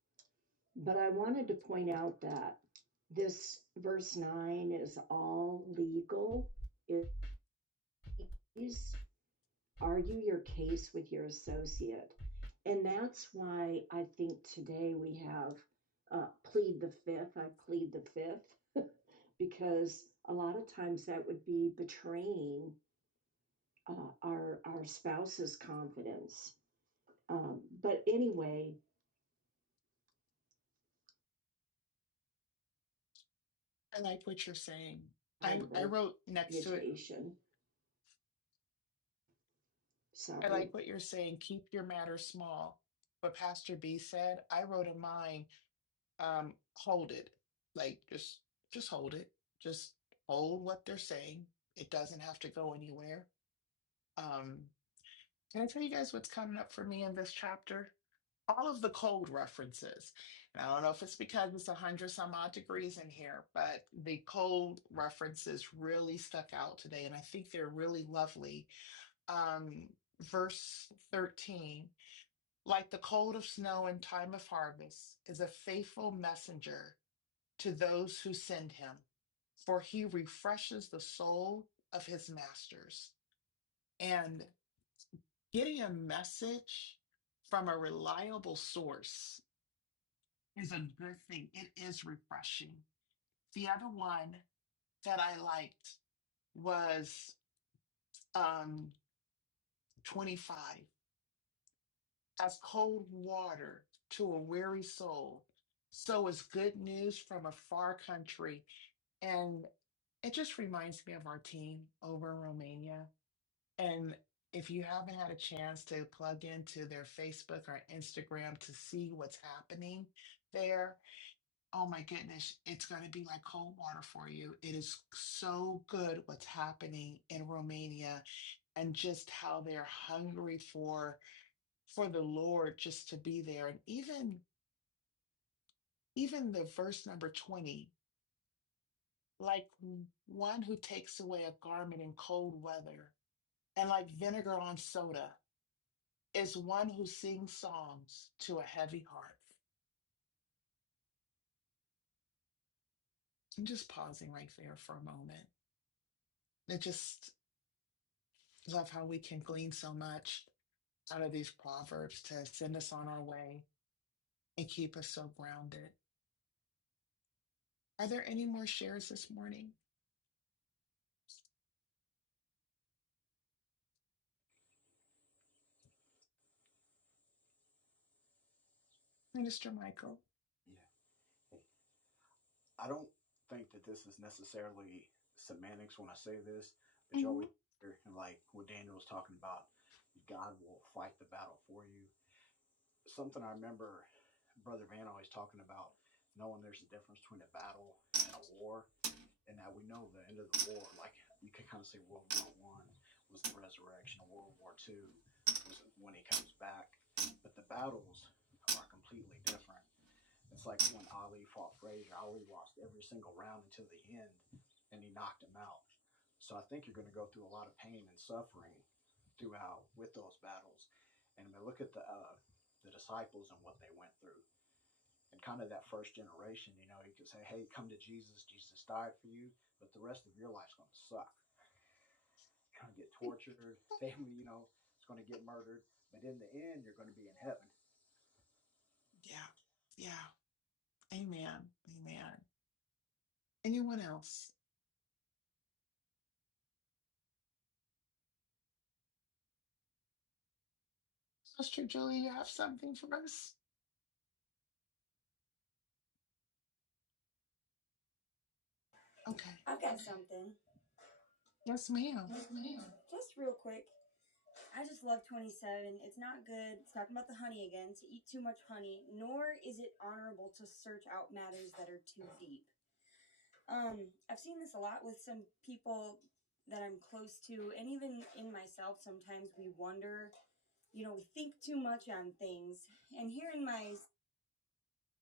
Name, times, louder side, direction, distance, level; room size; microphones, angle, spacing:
voice 1, 0.7-2.5 3.1-6.5 6.9-7.1 8.6-8.9 9.8-12.1 12.6-15.6 16.1-18.4 18.7-22.7 23.9-26.5 27.3-28.7 35.4-35.9 36.5-37.3 40.1-40.7, right 2 dB, 40° right, 0.8 m, -39 dB
Scratching (performance technique), 6.3-6.7 7.0-7.3 8.0-8.3 8.7-9.0 9.8-10.1 10.5-10.8 11.5-11.8 12.2-12.5, right 1 dB, 55° left, 2.0 m, -43 dB
voice 2, 33.9-35.1 35.4-36.8 40.4-42.7 43.2-45.6 46.2-47.2 47.7-48.4 48.7-49.2 49.6-49.9 50.3-51.5 51.8-53.2 54.2-54.7 55.0-55.2 55.5-57.9 58.5-69.9 70.2-72.2 72.7-76.9 77.6-79.0 79.7-81.6 81.9-83.1 84.0-84.5 85.5-87.0 87.5-89.4 90.6-92.8 93.5-94.4 95.0-96.0 96.5-97.3 98.3-99.0 100.0-100.9 102.4-103.8 104.1-105.4 105.9-108.9 109.2-109.7 110.2-113.1 113.8-114.2 114.5-121.3 121.7-131.5 131.9-134.4 136.2-137.9 139.4-143.1 143.8-145.4 146.3-149.3 153.5-155.5 156.7-157.3 158.6-160.4 161.1-163.6 164.6-165.9 168.0-169.7 171.3-171.4 179.3-180.2 187.1-187.5 233.2-233.3 233.9-234.0 239.2-239.5 240.0-240.3 241.1-242.4 243.6-244.5 251.5-253.5 259.2-259.6 261.7-262.3, left 7 dB, 70° left, 0.3 m, -41 dB
voice 3, 183.5-185.1 185.3-187.5 187.8-192.5 193.1-198.8 199.1-206.8 207.1-207.3 207.6-214.6 214.9-215.8 216.1-218.8 219.4-222.4 222.8-224.4 225.3-229.5 229.9-231.2 231.6-232.4 232.7-234.7 235.0-235.8 236.1-237.8 238.1-238.2, left 1 dB, 5° left, 0.9 m, -53 dB
sound 1, 197.6-197.7 198.1-198.4 199.0-199.3 199.7-200.0 200.5-201.0 202.3-202.5 203.4-203.6 204.3-204.4 204.7-204.8 205.0-205.1 205.5-205.8 206.3-206.5 207.2-207.8 208.7-208.9 209.5-209.6 210.0-210.1 210.8-211.1, right 4 dB, 75° right, 1.0 m, -38 dB
voice 4, 258.9-259.3 259.7-260.6 261.0-261.2 261.6-261.7 262.3-264.0 264.5-272.6 273.7-276.2 276.7-280.4 280.9-284.1, equal, 35° left, 1.1 m, -46 dB
3.7 x 2.0 x 2.2 m
head